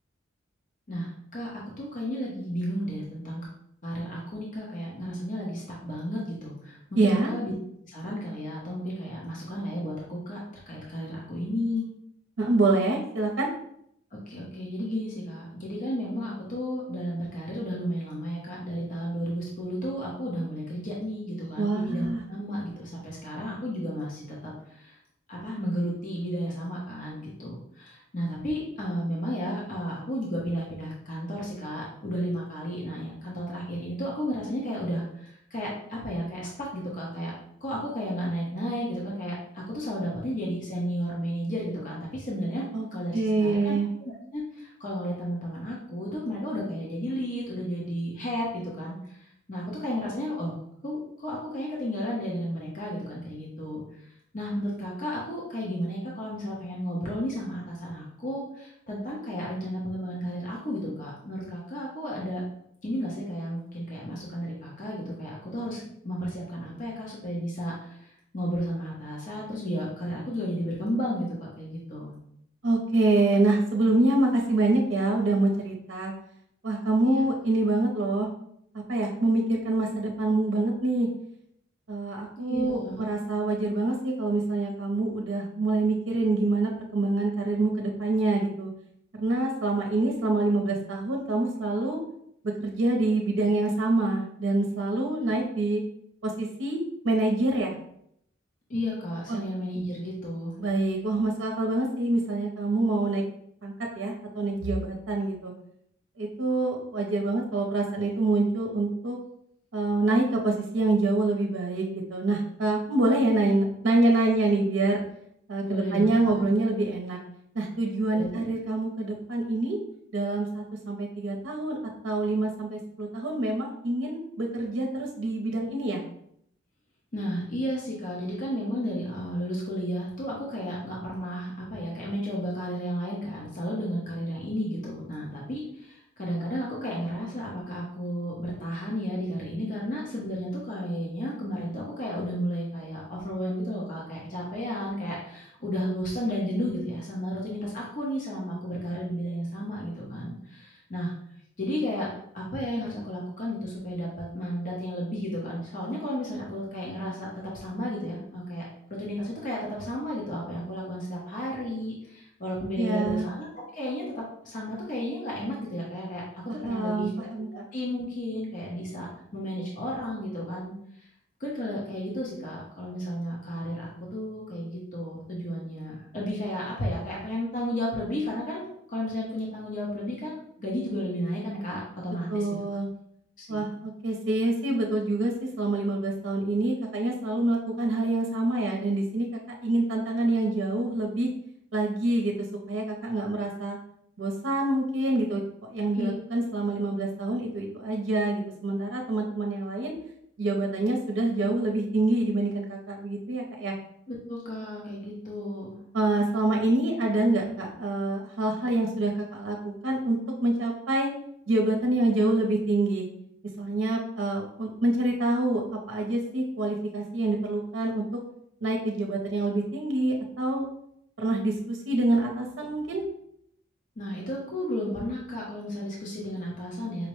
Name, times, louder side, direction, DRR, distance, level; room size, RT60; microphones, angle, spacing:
voice 1, 0.9-3.5 3.8-7.5 7.9-10.4 10.7-11.8 14.1-24.9 25.3-37.3 37.6-42.7 42.9-49.2 49.5-50.6 50.8-53.8 54.3-62.4 62.8-72.1 77.0-77.2 82.5-83.0 95.2-95.3 98.7-100.5 115.6-116.4 118.1-118.5 127.1-151.1 151.6-152.1 152.3-157.3 157.5-158.6 158.9-166.2 166.6-167.3 167.7-169.1 169.3-170.7 171.0-171.1 171.4-178.6 178.9-182.6 183.4-183.6 195.9-196.1 196.7-196.8 204.1-205.8 224.0-227.1, equal, 40° left, -4 dB, 0.8 m, -33 dB
voice 2, 7.0-7.3 12.4-13.5 21.6-22.2 42.7-42.9 43.1-43.9 72.6-76.1 76.6-78.3 78.9-81.1 81.9-88.7 89.2-92.0 92.4-95.8 96.2-97.7 99.3-99.4 100.6-103.2 103.6-105.5 106.2-109.2 109.7-111.8 112.1-115.0 115.5-117.2 117.5-119.8 120.1-121.8 122.0-126.0 162.8-163.3 166.5-167.6 182.3-182.9 183.5-189.3 189.6-191.3 191.7-192.3 192.7-193.8 194.2-195.4 195.7-199.9 200.4-203.7 205.9-209.6 209.8-211.1 211.5-213.1 213.6-215.6 215.9-218.0 218.6-220.7 221.2-223.0, right 2 dB, 70° right, 1 dB, 0.6 m, -26 dB
5.1 x 2.1 x 3.1 m, 0.71 s
head